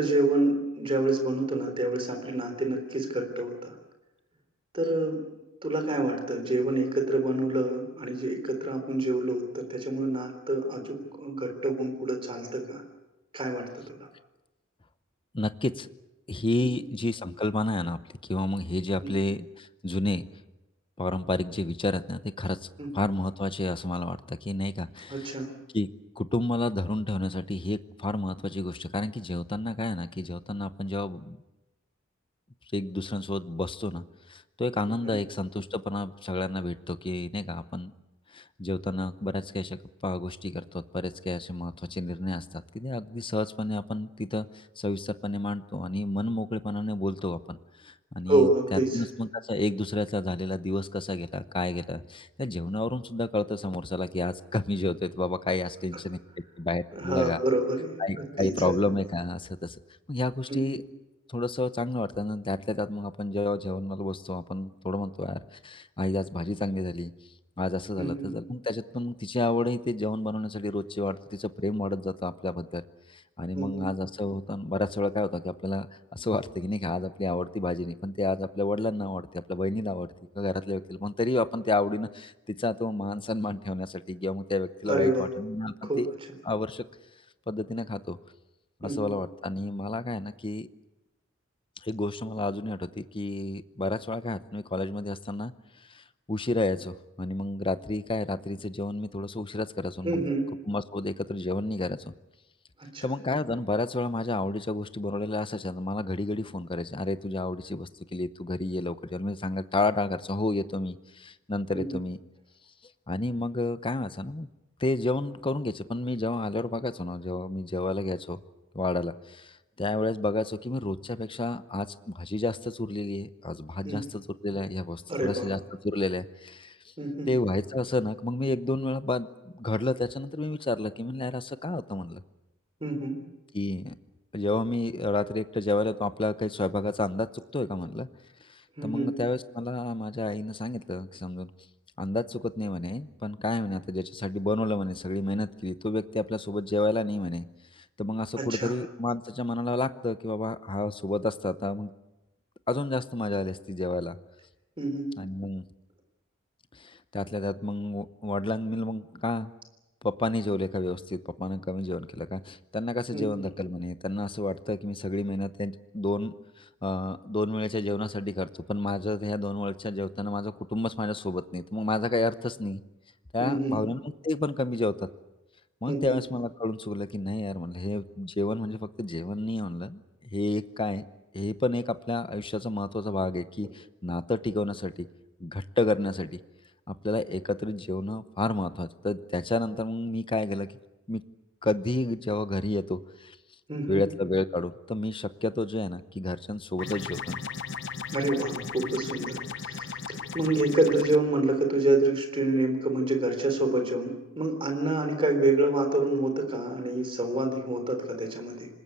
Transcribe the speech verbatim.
जेवण ज्यावेळेस बनवतो ना, त्यावेळेस आपले नाते नक्कीच घट्ट होतात. तर अ, तुला काय वाटतं जेवण एकत्र बनवलं आणि जे एकत्र आपण जेवलो, तर त्याच्यामुळे नातं अचूक घट्ट होऊन पुढे चालतं का? काय वाटतं तुला? नक्कीच. ही जी संकल्पना आहे ना आपली किंवा मग हे जे हं, आपले जुने पारंपरिक जे विचार आहेत ना, ते खरंच हं. फार महत्त्वाचे आहे असं मला वाटतं, की नाही का, अच्छा. की कुटुंबाला धरून ठेवण्यासाठी ही एक फार महत्त्वाची गोष्ट आहे. कारण की जेवताना काय आहे ना, की जेवताना आपण जेव्हा एक दुसऱ्यांसोबत बसतो ना, तो एक आनंद, हं. एक संतुष्टपणा सगळ्यांना भेटतो, की नाही का आपण जेवताना बऱ्याच काही अशा गप्पा गोष्टी करतो. बरेच काही असे महत्त्वाचे निर्णय असतात, की ते अगदी सहजपणे आपण तिथं सविस्तरपणे मांडतो आणि मनमोकळेपणाने बोलतो आपण. हो, आणि अगदीच. त्यातूनच मग कसा एक दुसऱ्याचा झालेला दिवस कसा गेला, काय गेला, त्या जेवणावरून सुद्धा कळतं समोरच्याला, की आज कमी जेवतोय तर बाबा काही आज टेन्शन आहे, बाहेर हां, पडलं का? बरोबर आहे. काही काही अगदीच. प्रॉब्लेम आहे का? असं तसं. मग ह्या गोष्टी हं, थोडंसं चांगलं वाटतं आणि त्यातल्या त्यात मग आपण जेव्हा जेवणाला बसतो, आपण थोडं म्हणतो, "यार, आई आज भाजी चांगली झाली, आज असं हं, झालं, तसं हं. झालं." मग त्याच्यात पण मग तिची आवडही ते जेवण बनवण्यासाठी रोजची वाढते. तिचं प्रेम वाढत जातं आपल्याबद्दल आणि हं, मग हं. आज असं होतं आणि बऱ्याच वेळा काय होतं, की आपल्याला असं वाटतं, की नाही का आज आपली आवडती भाजी नाही, पण ते आज आपल्या वडिलांना आवडते, आपल्या बहिणीला आवडते किंवा घरातल्या व्यक्तीला. पण तरी आपण त्या आवडीनं तिचा तो मान-सन्मान ठेवण्यासाठी किंवा मग त्या व्यक्तीला अरे वाईट वाह! वाटू नये म्हणून आपण ते खूपच छान. आवश्यक पद्धतीनं खातो, हं, असं मला हं. वाटतं. आणि मला काय आहे ना, की एक गोष्ट मला अजूनही आठवते, की बऱ्याच वेळा काय होतं, मी कॉलेजमध्ये असताना उशिरा यायचो आणि मग रात्री काय रात्रीचं जेवण मी थोडंसं उशिराच करायचो. हं, मग हं. कुटुंबासोबत एकत्र जेवण नाही करायचो. तर अच्छा. मग काय होतं ना, बऱ्याच वेळा माझ्या आवडीच्या गोष्टी बनवलेल्या असायच्या ना, मला घडी-घडी फोन करायचे. "अरे, तुझ्या आवडीची वस्तू केली, तू घरी ये लवकर जेवायला." मी सांगा टाळाटाळ करायचो. "हो, येतो मी, नंतर हं, येतो हं. मी." आणि मग अ, काय व्हायचं ना, मग ते जेवण करून घ्यायचे. पण मी जेव्हा आल्यावर बघायचो ना, जेव्हा मी जेवायला घ्यायचो वाढायला, त्यावेळेस बघायचो की मी रोजच्यापेक्षा आज भाजी जास्तच उरलेली आहे, आज भात हं. जास्तच उरलेला आहे, ह्या वस्तू अरे थोड्याशा बाप! जास्तच उरलेल्या आहे. हं, हं. ते व्हायचं असं ना, मग मी एक दोन वेळा बाद घडलं. त्याच्यानंतर मी विचारलं, की म्हणलं, "यार असं का होतं?" म्हणलं. हं, हं. की जेव्हा मी रात्री एकटं जेवायला येतो, आपला काही स्वयंपाकाचा अंदाज चुकतोय का म्हणलं? तर हं, मग हं. त्यावेळेस मला माझ्या आईनं सांगितलं समजून, "अंदाज चुकत नाही म्हणे, पण काय म्हणे आता ज्याच्यासाठी बनवलं म्हणे, सगळी मेहनत केली, तो व्यक्ती आपल्यासोबत जेवायला नाही म्हणे. तर मग असं अच्छा. कुठेतरी माणसाच्या मनाला लागतं, की बाबा हा सोबत असता तर मग अजून जास्त मजा आली असती जेवायला." हं, हं. आणि मग त्यातल्या त्यात मग वडिलांनी मग का पप्पा नाही जेवले का व्यवस्थित? पप्पानं कमी जेवण केलं का? त्यांना कसं हं, जेवण हं. दखल म्हणे. त्यांना असं वाटतं, की मी सगळी मेहनत त्यांची दोन अ, दोन वेळेच्या जेवणासाठी करतो. पण माझं ह्या दोन वेळच्या जेवताना माझं कुटुंबच माझ्यासोबत नाही. तर मग माझा काही अर्थच नाही. त्या हं, हं. भावनेनं मग ते पण कमी जेवतात. मग हं, हं. त्यावेळेस मला कळून चुकलं, की नाही यार म्हणलं हे जेवण म्हणजे फक्त जेवण नाही म्हणलं. हे एक काय, हे पण एक आपल्या आयुष्याचा महत्त्वाचा भाग आहे, की नातं टिकवण्यासाठी, घट्ट करण्यासाठी आपल्याला एकत्रित जेवणं फार महत्त्वाचं. तर त्याच्यानंतर मग मी काय केलं, की मी कधीही जेव्हा घरी येतो, हं, हं. वेळातला वेळ काढून, तर मी शक्यतो जे आहे ना, की घरच्यांसोबतच जेवतो. अरे वाह! खूपच सुंदर. मग एकत्र जेवण म्हणलं की तुझ्या दृष्टीने नेमकं म्हणजे घरच्यासोबत जेवण. मग अन्न आणि काही वेगळं वातावरण होतं का? आणि संवाद होतात का त्याच्यामध्ये?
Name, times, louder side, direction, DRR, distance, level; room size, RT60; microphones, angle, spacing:
voice 1, 0.0-3.7 4.7-5.2 5.6-12.8 13.3-14.1 19.0-19.1 22.8-22.9 25.1-25.5 35.1-35.2 48.3-49.0 56.9-58.8 60.5-60.6 68.0-68.3 73.5-73.9 84.8-85.3 85.8-86.0 88.8-89.1 100.0-100.5 102.8-103.1 111.7-112.0 123.8-124.0 125.1-125.5 127.0-127.3 132.8-133.2 138.8-139.1 148.4-148.7 154.8-155.1 163.1-163.3 173.4-173.8 175.9-176.2 193.7-194.0 198.1-208.7, right 2 dB, 25° right, 6 dB, 3.8 m, -27 dB
voice 2, 15.3-15.9 16.3-18.0 18.3-20.3 21.0-22.6 22.9-25.4 25.7-25.9 26.2-31.4 32.7-34.0 34.3-37.9 38.3-42.4 42.7-47.6 47.8-56.2 56.6-57.4 58.0-59.8 60.1-60.8 61.3-67.1 67.6-72.8 73.1-75.9 76.1-80.1 80.3-86.1 86.4-86.8 87.5-88.2 88.8-90.7 91.8-95.5 95.9-100.2 100.7-102.1 103.0-112.2 113.1-114.5 114.8-118.4 118.7-126.7 127.3-132.2 133.5-134.0 134.3-138.1 138.5-141.5 142.0-147.5 147.8-151.9 152.7-154.2 155.2-155.6 156.7-159.5 160.0-172.8 173.3-174.9 175.8-180.0 180.3-181.0 181.3-185.1 185.4-186.4 186.9-190.7 191.1-191.2 191.6-193.4 193.9-197.4, left 2 dB, 25° left, 13 dB, 0.8 m, -30 dB
sound 1, 196.8-201.2, left 5 dB, 65° left, 0.9 m, -36 dB
26.5 x 20.0 x 8.4 m, 1.0 s
head